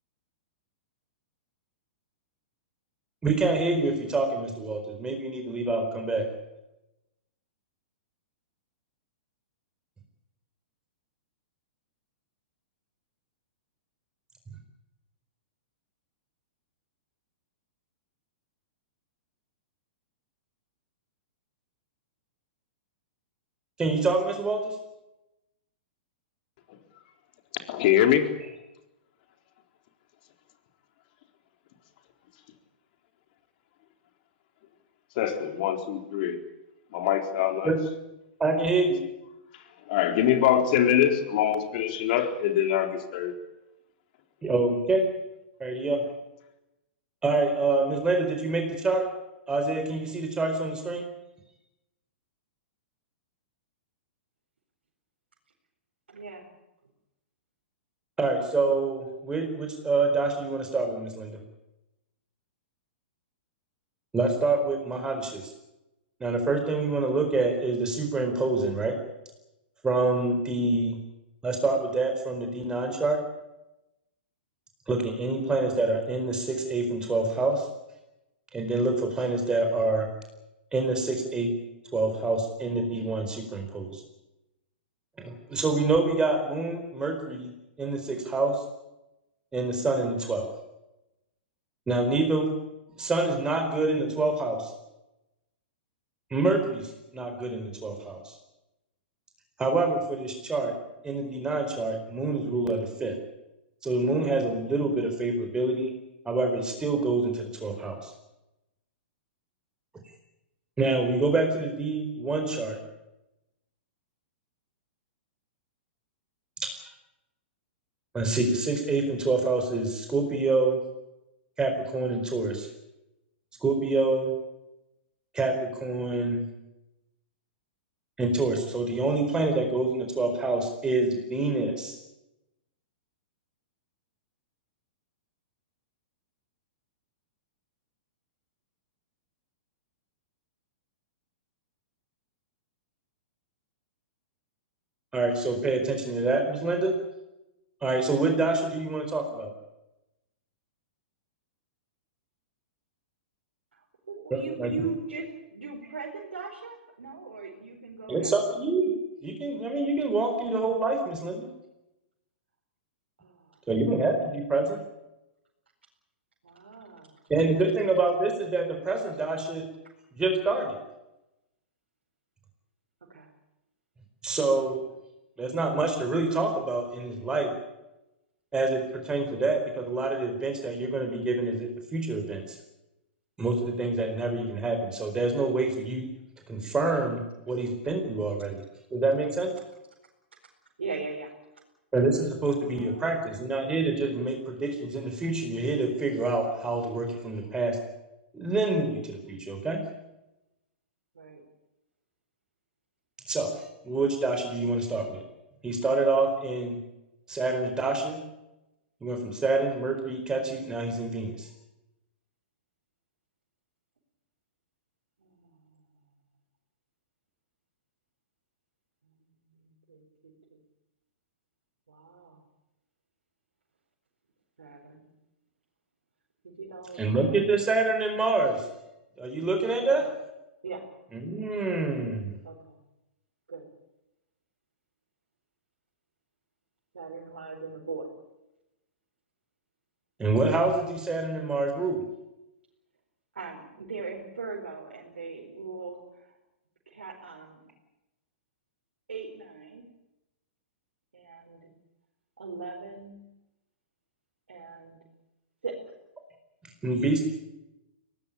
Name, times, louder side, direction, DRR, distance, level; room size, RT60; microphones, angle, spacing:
voice 1, 3.2-6.3 23.8-24.8 37.6-37.8 38.4-39.0 44.4-45.1 45.6-46.0 47.2-49.1 49.5-51.1 58.2-61.4 64.1-65.5 66.2-69.0 69.8-71.0 71.4-73.2 74.9-77.7 78.5-80.1 80.7-81.5 81.9-84.0 85.2-87.5 87.8-88.6 89.5-90.5 91.9-92.5 93.0-94.7 96.3-98.4 99.6-100.8 101.0-103.2 103.8-105.9 106.2-108.1 110.8-112.8 116.6-116.7 118.1-120.8 121.6-122.7 123.6-124.3 125.3-126.4 128.2-132.0 145.1-146.9 147.8-149.5 154.3-154.7 158.1-158.9 159.2-161.5 163.7-164.8 167.3-169.7 170.1-170.8 174.2-174.8 175.4-177.5 178.5-182.6 183.4-186.1 186.5-187.2 187.5-188.6 188.9-189.5 191.9-197.8 198.3-199.8 203.3-203.5 203.8-205.2 205.6-206.8 207.3-208.2 209.0-211.5 226.9-228.6 229.2-230.1 231.1-232.3 240.2-242.0 256.8-257.2, right 3 dB, 15° right, 4 dB, 4.5 m, -27 dB
voice 2, 27.7-28.3 35.2-36.4 36.9-37.8 39.9-43.3, left 10 dB, 55° left, 5 dB, 4.0 m, -24 dB
voice 3, 56.1-56.4 154.1-155.2 155.5-158.3 163.2-163.3 166.4-167.1 173.1-173.3 190.8-191.3 192.8-193.0 201.2-201.4 219.9-220.0 221.9-222.4 224.6-225.0 226.6-227.4 229.8-230.0 230.6-230.8 232.4-232.5 233.5-233.6 236.9-238.1 243.4-246.0 246.9-247.6 249.1-249.8 251.1-251.6 252.4-253.2 254.5-255.0 255.6-255.7, right 4 dB, 85° right, -2 dB, 4.7 m, -38 dB
23.5 x 19.0 x 8.9 m, 0.93 s
hypercardioid pair, 115°, 6 cm